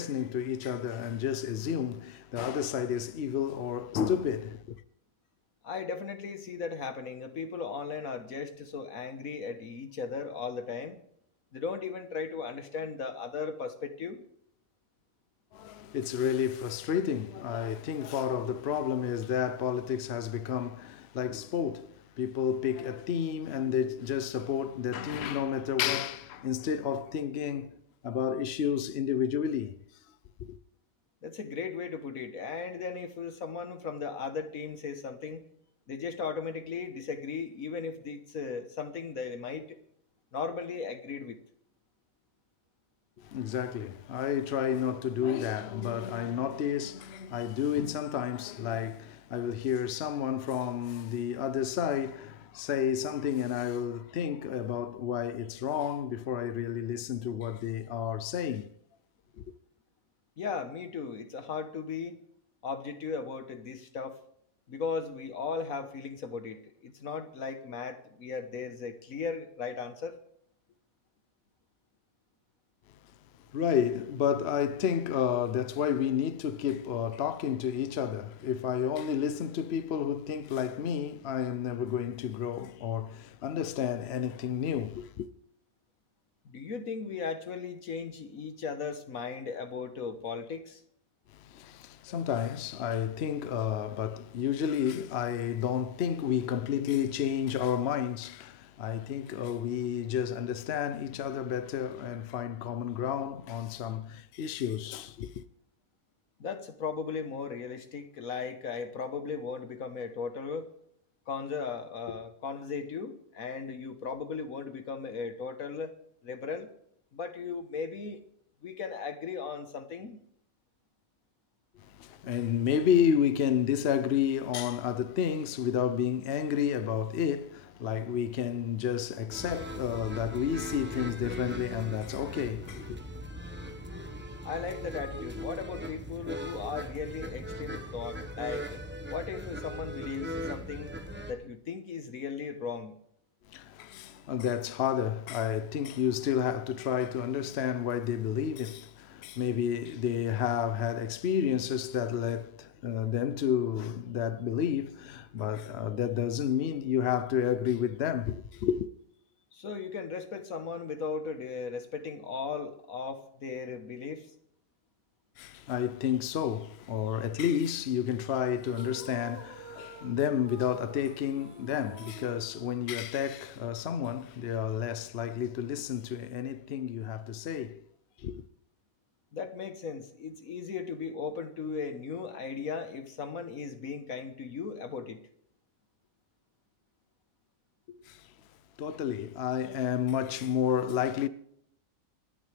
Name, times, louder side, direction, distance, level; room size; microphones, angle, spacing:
voice 1, 0.0-4.8 15.5-27.8 28.0-29.8 30.4-30.6 43.2-58.7 59.4-59.5 73.5-85.3 91.3-105.4 121.8-133.0 143.5-158.9 165.4-177.8 178.2-178.5 188.1-188.3 188.8-191.3, left 9 dB, 60° left, 0.8 m, -31 dB
voice 2, 5.6-11.0 11.5-14.2 31.2-35.4 35.9-39.8 40.3-41.4 60.4-62.2 62.6-64.2 64.7-70.2 86.4-90.8 106.4-110.7 111.3-115.9 116.2-116.7 117.1-118.2 118.6-120.2 134.4-138.8 139.1-140.9 141.2-143.0 159.5-164.3 179.3-185.2, left 5 dB, 80° left, 1.7 m, -37 dB
sound 1, 129.3-141.3, equal, 10° right, 1.2 m, -40 dB
sound 2, 168.6-173.4, right 2 dB, 85° right, 2.6 m, -48 dB
26.5 x 10.0 x 3.4 m
omnidirectional pair, 1.4 m